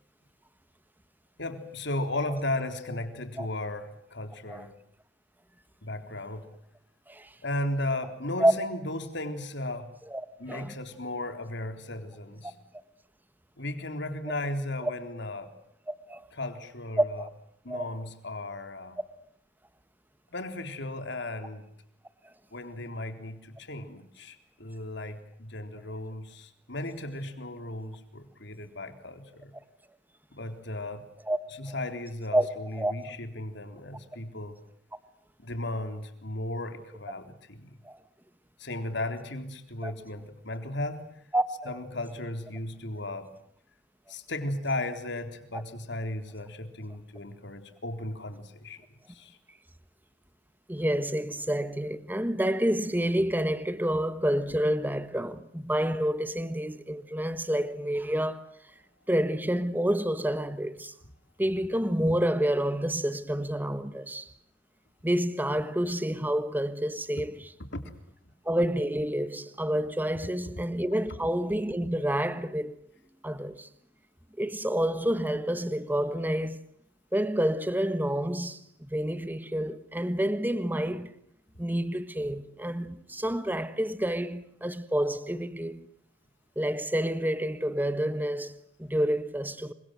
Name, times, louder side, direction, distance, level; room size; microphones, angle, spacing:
voice 1, 1.4-4.8 5.8-6.5 7.4-10.0 10.4-12.5 13.6-15.5 16.3-17.3 17.6-19.0 20.3-21.7 22.5-29.5 30.3-31.1 31.5-34.6 35.4-37.7 38.6-41.0 41.7-43.3 44.1-49.4 67.7-67.8, left 1 dB, 65° left, 3.9 m, -35 dB
voice 2, 10.1-10.7 14.8-14.9 15.9-16.2 17.0-17.3 17.7-17.8 31.3-31.4 31.7-31.8 32.3-32.5 32.7-33.1 37.8-38.0 39.8-39.9 41.3-41.8 50.7-58.5 59.1-60.9 61.4-64.3 65.0-67.5 68.4-72.8 73.2-73.7 74.4-76.6 77.1-81.2 81.6-85.9 86.5-89.7, right 1 dB, 10° right, 1.5 m, -29 dB
29.5 x 25.0 x 7.7 m
head